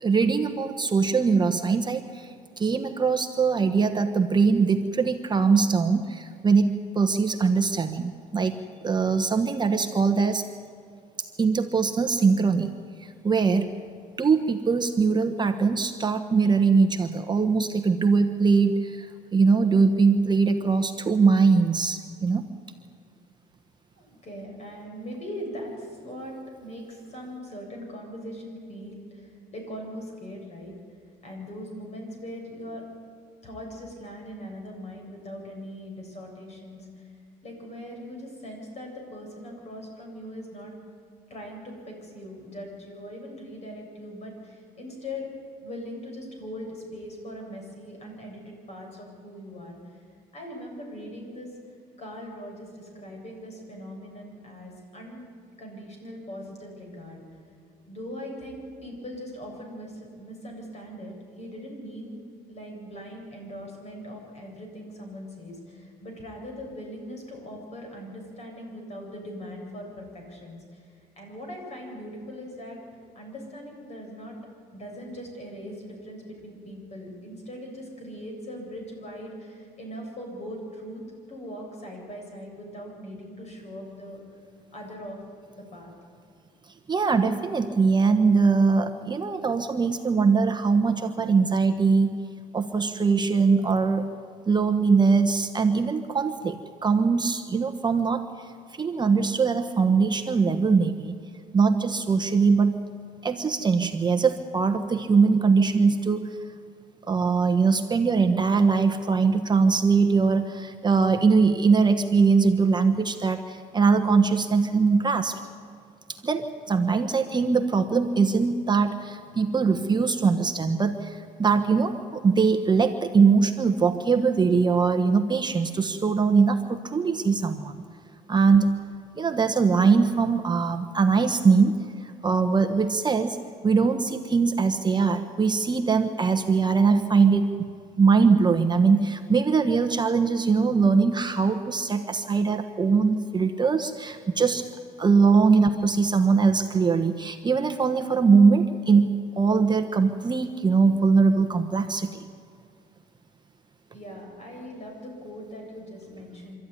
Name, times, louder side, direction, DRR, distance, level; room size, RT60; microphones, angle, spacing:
voice 1, 0.0-8.6 8.8-10.4 11.4-12.7 13.0-13.7 14.2-22.5 86.9-92.2 92.5-94.1 94.5-101.2 101.5-102.8 103.2-106.4 107.1-115.4 116.2-127.8 128.3-128.7 129.1-133.4 133.6-137.7 138.0-144.7 145.0-152.1, right 5 dB, 25° right, 6 dB, 1.1 m, -22 dB
voice 2, 24.0-26.3 26.6-30.7 31.2-32.8 33.4-37.1 37.4-40.7 41.3-45.3 45.6-49.8 50.3-51.5 52.0-55.3 55.6-57.2 57.9-70.8 71.2-74.3 74.7-81.0 81.3-84.2 84.7-85.2 85.6-85.9 153.9-156.6, equal, 40° left, 1 dB, 7.7 m, -40 dB
26.0 x 13.5 x 9.8 m, 2.3 s
cardioid pair, 110°, 17 cm